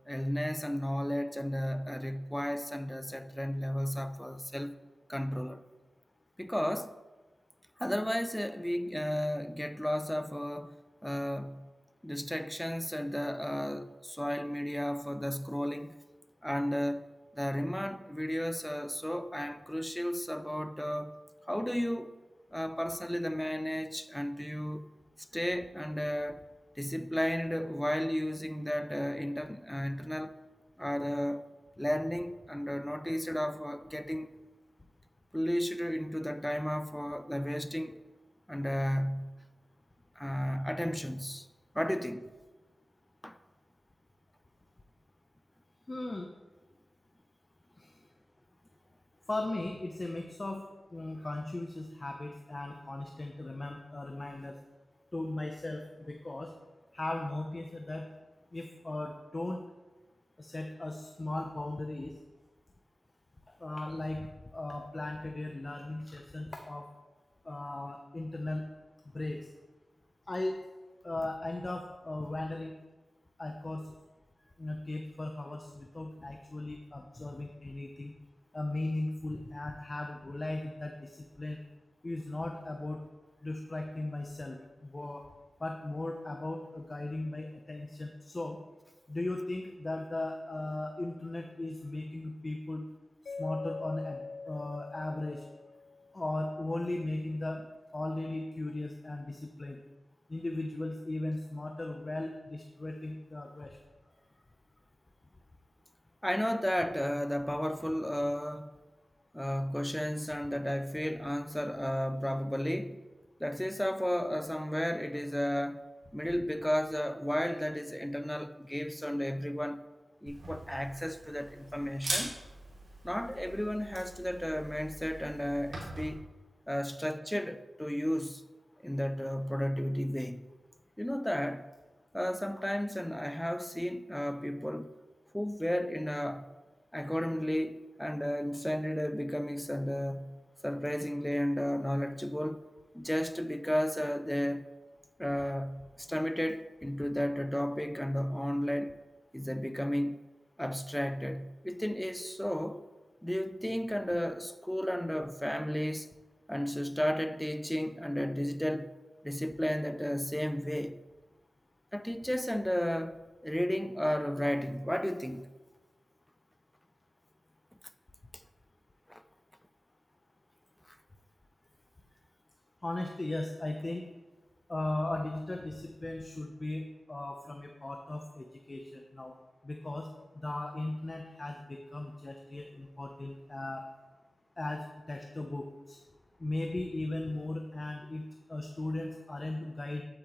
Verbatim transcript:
illness and knowledge and uh, uh, requires and uh, certain levels of uh, self control because otherwise uh, we uh, get lots of uh, uh, distractions and the uh, soil media for the scrolling and uh, the remand videos uh, so I am crucial about uh, how do you uh, personally the manage and do you stay and uh, disciplined while using that uh, inter- uh, internal or uh, learning and uh, noticed of uh, getting pushed into the time of uh, the wasting and uh, uh, attemptions. What do you think? Hmm. For me, it's a mix of um, conscious habits and constant remem- uh, reminders to myself because have noticed that if uh, don't set a small boundaries uh, like uh, planted a learning sessions of uh, internal breaks. I uh, end up uh, wandering across you know, tape for hours without actually observing anything uh, meaningful and have realized that discipline is not about distracting myself bo- but more about uh, guiding my attention. So, do you think that the uh, internet is making people smarter on a- uh, average or only making the already curious and disciplined individuals even smarter while distributing the rest? I know that uh, the powerful uh, uh, questions and that I feel answer uh, probably. That is of uh, uh, somewhere it is a middle because uh, while that is internal gives on everyone equal access to that information, not everyone has to that uh, mindset and uh, it's be uh, structured to use in that uh, productivity way. You know that uh, sometimes and I have seen uh, people who were in a accordingly and uh, instantly uh, becoming and uh, surprisingly and uh, knowledgeable just because uh, they uh, stumbled into that topic and the online is uh, becoming abstracted within a so do you think and uh, school and uh, families and so started teaching and uh, digital discipline that uh, same way uh, teachers and uh, reading or writing what do you think? Honestly, yes, I think uh, a digital discipline should be uh, from a part of education now because the internet has become just as important uh, as textbooks, maybe even more, and if uh, students aren't guided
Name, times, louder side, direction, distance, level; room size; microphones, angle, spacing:
voice 1, 0.1-4.8 5.1-5.6 6.4-6.9 7.8-10.7 11.0-11.7 12.0-15.9 16.4-21.2 21.5-22.2 22.5-24.9 25.3-26.4 26.8-30.4 30.8-31.5 31.8-34.3 35.3-38.0 38.5-39.4 40.2-41.5 41.7-42.3 43.2-43.4 106.2-108.7 109.3-113.0 113.4-115.8 116.1-119.8 120.2-122.3 123.0-126.2 126.7-128.4 128.8-130.4 131.0-131.7 132.1-134.9 135.3-136.5 136.9-140.4 140.6-142.6 142.9-144.7 145.2-149.0 149.3-150.2 150.6-152.8 153.2-156.1 156.5-158.9 159.2-161.0 161.9-165.5 169.1-169.2, equal, 5° left, 0.5 m, -33 dB
voice 2, 45.9-46.3 47.8-47.9 49.3-50.6 50.9-54.5 55.1-56.5 56.9-58.0 58.5-59.6 60.4-62.1 63.6-66.8 67.5-68.6 69.1-69.4 70.3-70.6 71.0-72.7 73.4-73.8 74.6-78.1 78.5-81.6 82.0-83.0 83.4-85.2 85.6-88.6 89.1-92.9 93.4-95.4 96.1-97.6 97.9-99.8 100.3-103.8 172.8-174.1 174.7-179.3 179.6-180.1 180.4-183.8 184.6-186.0 186.4-190.0, left 2 dB, 40° left, 0.7 m, -37 dB
Mallet percussion, 93.3-96.2, left 4 dB, 90° left, 0.6 m, -42 dB
Camera, 120.3-126.1, right 2 dB, 85° right, 2.7 m, -42 dB
8.7 x 8.5 x 3.1 m
cardioid pair, 45°, 0 cm